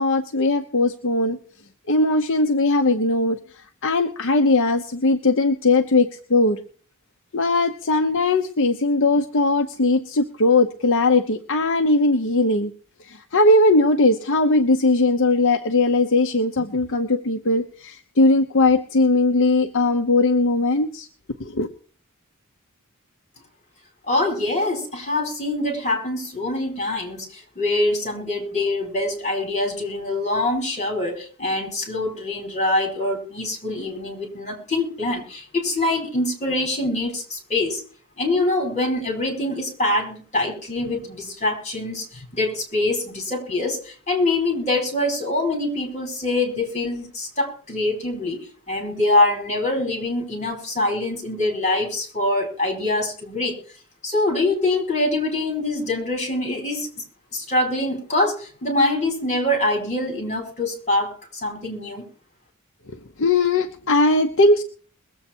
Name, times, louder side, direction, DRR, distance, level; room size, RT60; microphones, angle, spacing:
voice 1, 0.0-1.4 1.9-3.4 3.8-6.6 7.3-12.7 13.0-21.1 21.4-21.7 63.2-64.6, left 2 dB, 60° left, 5 dB, 0.9 m, -19 dB
voice 2, 24.0-37.8 38.2-53.6 54.0-56.9 57.3-62.0, left 2 dB, 35° left, 2 dB, 4.7 m, -24 dB
21.5 x 7.9 x 4.4 m, 0.43 s
head